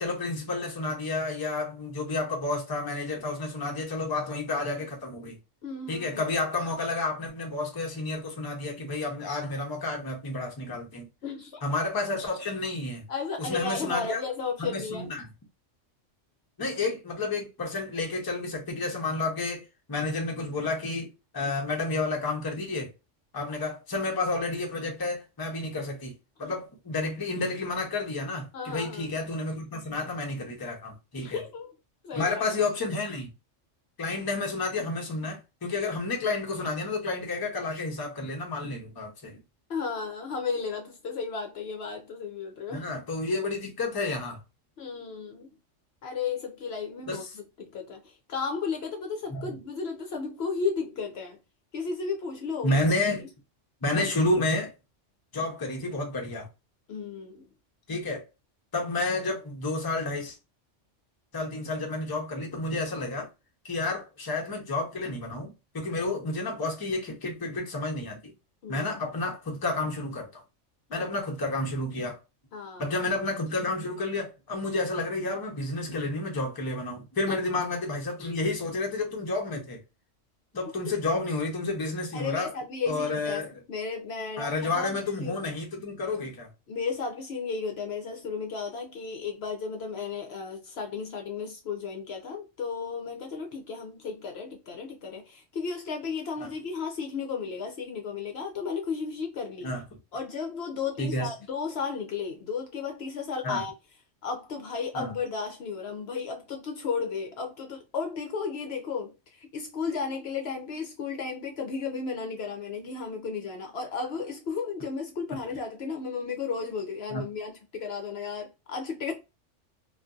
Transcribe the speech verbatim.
चलो प्रिंसिपल ने सुना दिया या जो भी आपका बॉस था, मैनेजर था, उसने सुना दिया, चलो बात वहीं पे आ जाके खत्म हो गई। ठीक है, कभी आपका मौका लगा, आपने अपने बॉस को या सीनियर को सुना दिया कि भाई आपने आज मेरा मौका, आज मैं अपनी भड़ास निकालती हूँ। हमारे पास ऐसा ऑप्शन नहीं है, उसने हमें सुना दिया, हमें सुनना है। नहीं, एक मतलब एक परसेंट लेके चल भी सकते कि जैसे मान लो आपके मैनेजर ने कुछ बोला कि मैडम ये वाला काम कर दीजिए, आपने कहा सर मेरे पास ऑलरेडी ये प्रोजेक्ट है, मैं अभी नहीं कर सकती, मतलब डायरेक्टली इनडायरेक्टली मना कर दिया ना कि भाई ठीक है, तूने मेरे को इतना सुनाया था, मैं नहीं कर रही तेरा काम, ठीक है। हमारे पास ये ऑप्शन है नहीं, क्लाइंट ने हमें सुना दिया, हमें सुनना है, क्योंकि अगर हमने क्लाइंट को सुना दिया ना तो क्लाइंट कहेगा कल आके हिसाब कर लेना, माल ले लूंगा आपसे। हाँ, हमें नहीं लेना तुझसे, सही बात है, ये बात तो सही बोल रहे हो, है ना। तो ये बड़ी दिक्कत है यहाँ। हम्म अरे सबकी लाइफ में बहुत दिक्कत है काम को लेकर, तो पता सबको, मुझे लगता है सबको ही दिक्कत है, किसी से भी पूछ लो। मैंने मैंने शुरू में जॉब करी थी बहुत बढ़िया, ठीक है, तब मैं जब दो साल ढाई साल तीन साल जब मैंने जॉब कर ली तो मुझे ऐसा लगा कि यार शायद मैं जॉब के लिए नहीं बना हूँ, क्योंकि मेरे मुझे ना बॉस की ये खिट खिट पिट पिट समझ नहीं आती। मैं ना अपना खुद का काम शुरू करता हूँ, मैंने अपना खुद का काम शुरू किया। अब जब मैंने अपना खुद का काम शुरू कर लिया, अब मुझे ऐसा लग रहा है यार मैं बिजनेस के लिए नहीं, मैं जॉब के लिए बना हूँ। फिर मेरे दिमाग में थे भाई साहब तुम यही सोच रहे थे जब तुम जॉब में थे, तब तुमसे जॉब नहीं हो रही, तुमसे बिजनेस नहीं हो रहा, और रजवाड़े में तुम हो नहीं तो तुम करोगे क्या। मेरे साथ भी सीन यही होता है। मेरे साथ शुरू में क्या होता है कि एक बार जब मतलब मैंने स्टार्टिंग स्टार्टिंग में स्कूल ज्वाइन किया था, तो मैंने कहा चलो ठीक है, हम सीख कर रहे हैं, ठीक कर रहे हैं, ठीक कर रहे हैं, क्योंकि उस टाइम पे ये था मुझे कि हाँ सीखने को मिलेगा, सीखने को मिलेगा, तो मैंने खुशी खुशी कर ली। और जब वो दो तीन साल दो साल निकले, दो के बाद तीसरा साल आया, अब तो भाई अब बर्दाश्त नहीं हो रहा भाई, अब तो तू छोड़ दे, अब तो तू। और देखो ये देखो, स्कूल जाने के लिए टाइम पे स्कूल टाइम पे कभी कभी मना नहीं करा मैंने कि हाँ मेरे को नहीं जाना। और अब स्कूल जब मैं स्कूल पढ़ाने जाती थी ना, मैं मम्मी को रोज बोलती थी यार मम्मी आज छुट्टी करा दो ना यार, आज छुट्टी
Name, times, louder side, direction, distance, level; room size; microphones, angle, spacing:
voice 1, 0.0-5.4 5.9-11.1 11.6-13.0 13.4-14.2 14.6-15.3 16.6-21.1 21.3-22.9 23.3-26.1 26.4-31.4 32.1-33.3 34.0-39.4 42.7-44.4 47.1-47.3 49.3-49.5 52.6-53.2 53.8-54.7 55.3-56.5 57.9-58.3 58.7-60.4 61.3-63.3 63.6-68.2 68.7-70.4 70.9-72.2 72.8-79.8 80.5-82.5 82.9-83.5 84.4-86.5 96.4-96.5 99.6-99.8 101.0-101.3 103.4-103.6 104.9-105.1 117.1-117.2, left 2 dB, 25° left, 0.6 m, -30 dB
voice 2, 5.6-6.3 11.2-11.6 13.1-15.1 26.4-26.5 28.5-29.1 31.2-31.7 32.0-32.4 39.7-42.9 44.8-45.5 46.0-47.2 47.6-51.4 51.7-52.7 56.9-57.5 68.6-69.0 70.9-71.2 72.5-72.9 77.3-77.4 82.1-85.4 86.7-99.7 100.1-103.7 104.2-119.1, left 5 dB, 65° left, 0.8 m, -34 dB
2.5 x 2.4 x 2.3 m
omnidirectional pair, 1.3 m